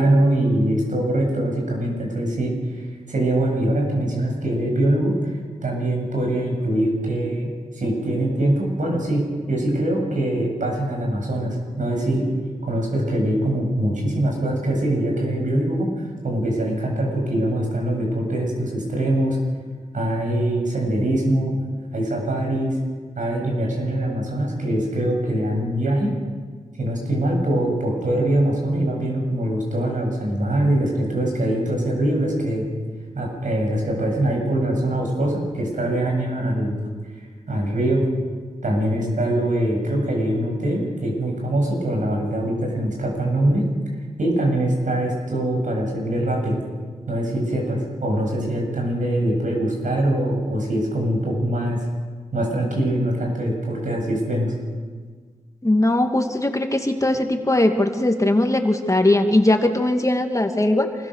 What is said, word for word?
Y es todo recto, básicamente. Entonces, sí, sería bueno. Y ahora que mencionas que eres biólogo, también podría incluir que si tienen tiempo, bueno, sí, yo sí creo que pasen al Amazonas. No sé si conozcas que allí hay como muchísimas cosas que hacer y ya que eres biólogo, como que se va a encantar porque, digamos, están los deportes estos extremos, hay senderismo, hay safaris, hay inmersión en el Amazonas, que es creo que le dan un viaje si no estoy mal, por, por todo el río Amazonas y van viendo como los, todos los animales, las criaturas que hay en todo ese río, las que, ah, eh, las que aparecen ahí por la zona boscosa, que está aledaña al, al río. También está lo de, creo que hay un hotel que es muy famoso, pero la verdad ahorita se me escapa el nombre. Y también está esto para hacerle rápido. No sé si sepas, o no sé si a él también le, le puede gustar, o, o si es como un poco más, más tranquilo y no tanto de deportes así extremos. No, justo yo creo que sí, todo ese tipo de deportes extremos le gustaría. Y ya que tú mencionas la selva,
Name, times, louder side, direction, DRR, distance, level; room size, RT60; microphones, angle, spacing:
voice 1, 0.0-2.5 3.1-5.3 5.6-12.3 12.6-15.9 16.2-19.4 19.9-21.5 21.9-22.8 23.2-26.1 26.8-32.7 33.1-36.8 37.5-38.0 38.6-43.7 44.2-46.6 47.1-51.8 52.3-54.5, right 1 dB, 75° right, 0 dB, 7.9 m, -23 dB
voice 2, 55.6-60.9, left 1 dB, 25° left, 4 dB, 2.5 m, -19 dB
25.5 x 20.5 x 6.7 m, 1.6 s
cardioid pair, 45°, 13 cm